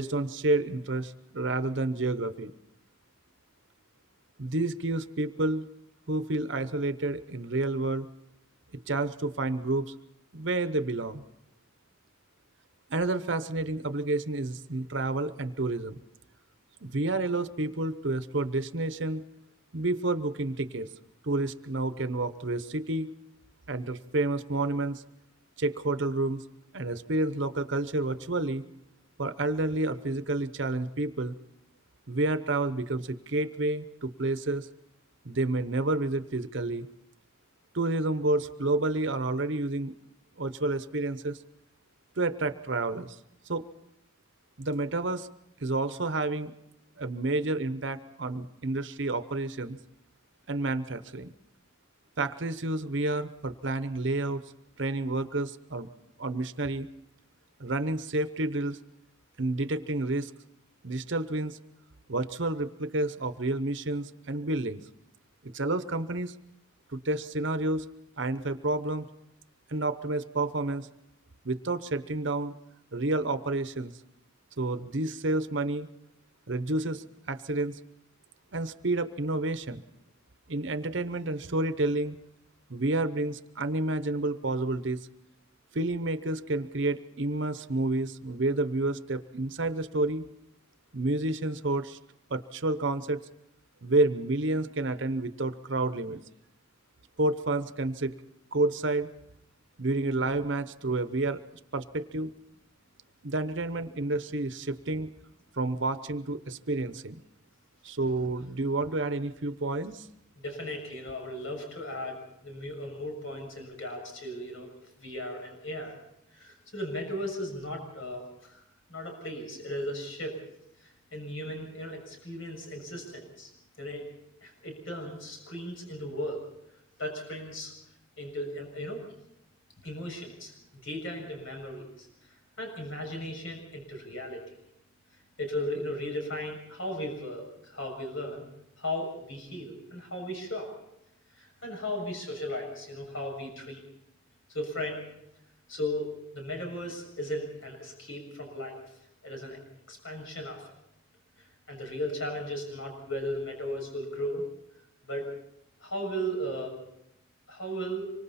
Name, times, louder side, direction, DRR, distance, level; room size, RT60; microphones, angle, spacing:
voice 1, 0.0-2.5 4.4-5.7 6.1-8.1 8.7-9.9 10.3-11.2 12.9-16.0 16.8-19.2 19.7-20.9 21.2-23.1 23.7-25.0 25.6-26.4 26.7-28.6 29.2-31.3 32.1-34.7 35.2-36.9 37.7-39.9 40.4-41.4 42.2-43.2 43.5-43.7 44.6-45.3 45.6-46.5 47.0-49.8 50.5-51.3 52.2-54.4 54.8-55.9 56.2-56.9 57.6-58.8 59.4-60.3 60.8-61.6 62.1-64.8 65.4-66.4 66.9-67.9 68.2-69.1 69.7-70.9 71.4-72.5 72.9-73.9 74.6-75.9 76.5-77.8 78.5-79.8 80.5-82.2 82.7-85.0 85.7-90.3 90.9-92.0 92.3-93.2 93.8-96.2 97.2-98.1 98.5-99.1 99.8-101.4 101.7-102.3 103.2-105.1 105.6-107.2 107.8-110.1, right 2 dB, 60° right, 11 dB, 0.9 m, -29 dB
voice 2, 110.4-116.0 116.3-118.6 118.9-120.4 120.8-123.5 123.8-124.1 124.4-126.4 127.0-127.7 128.2-129.0 129.8-130.5 130.8-132.1 132.6-134.4 135.4-138.5 138.8-140.7 141.4-143.8 144.5-145.1 145.7-146.1 146.3-148.8 149.2-149.6 149.9-150.7 151.4-154.4 155.0-155.3 155.8-156.8 157.5-158.0, equal, 70° left, 3 dB, 6.8 m, -36 dB
26.0 x 24.5 x 4.2 m, 0.82 s
head